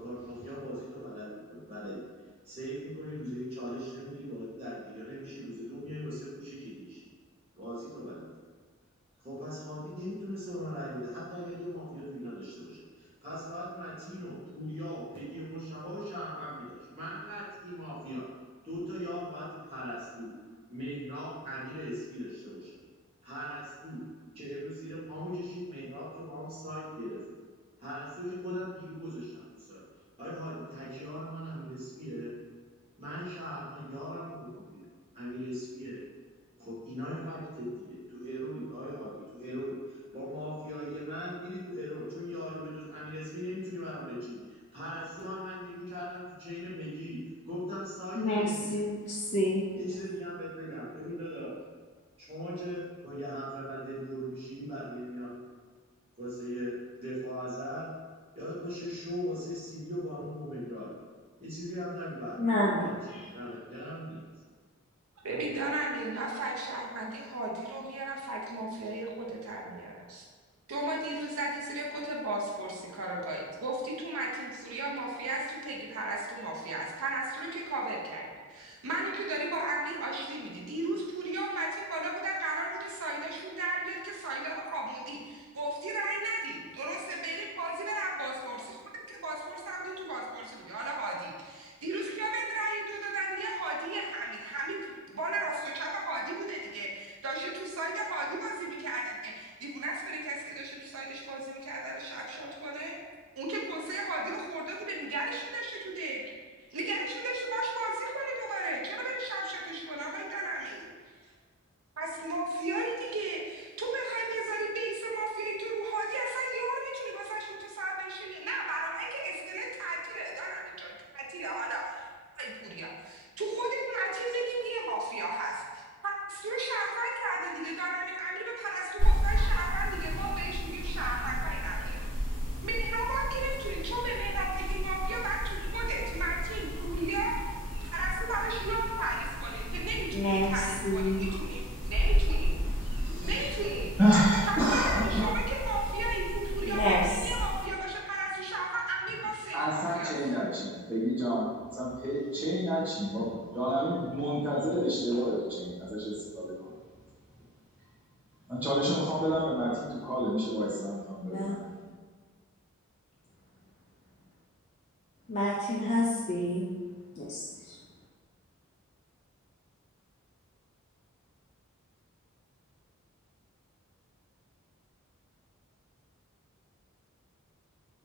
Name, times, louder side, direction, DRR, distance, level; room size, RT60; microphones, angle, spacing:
voice 1, 0.0-2.0 2.4-7.1 7.6-8.2 9.2-18.3 18.6-20.3 20.7-22.8 23.2-24.0 24.3-27.4 27.8-29.8 30.2-32.4 33.0-34.8 35.1-36.0 36.6-47.2 47.5-48.9 49.7-51.6 52.2-55.3 56.2-57.9 58.3-60.9 61.4-62.9 63.3-64.2, equal, 30° right, -9 dB, 1.2 m, -39 dB
voice 2, 48.1-49.7 62.4-63.2 140.1-140.5 140.8-141.3 146.7-147.0 161.3-161.6 165.3-166.7 167.2-167.8, left 1 dB, 30° left, -5 dB, 0.4 m, -29 dB
voice 3, 65.2-70.2 70.7-103.0 103.3-106.2 106.7-110.9 112.0-122.1 122.4-132.0 132.6-137.4 137.9-142.6 143.2-143.9 144.4-150.1, right 2 dB, 80° right, -2 dB, 0.7 m, -35 dB
sound 1, 129.0-147.6, equal, 60° left, 1.2 m, -32 dB
voice 4, 142.8-143.4 144.0-145.3 149.5-156.5 158.5-161.7, equal, 10° right, -10 dB, 1.1 m, -29 dB
3.2 x 3.1 x 2.8 m, 1.5 s
head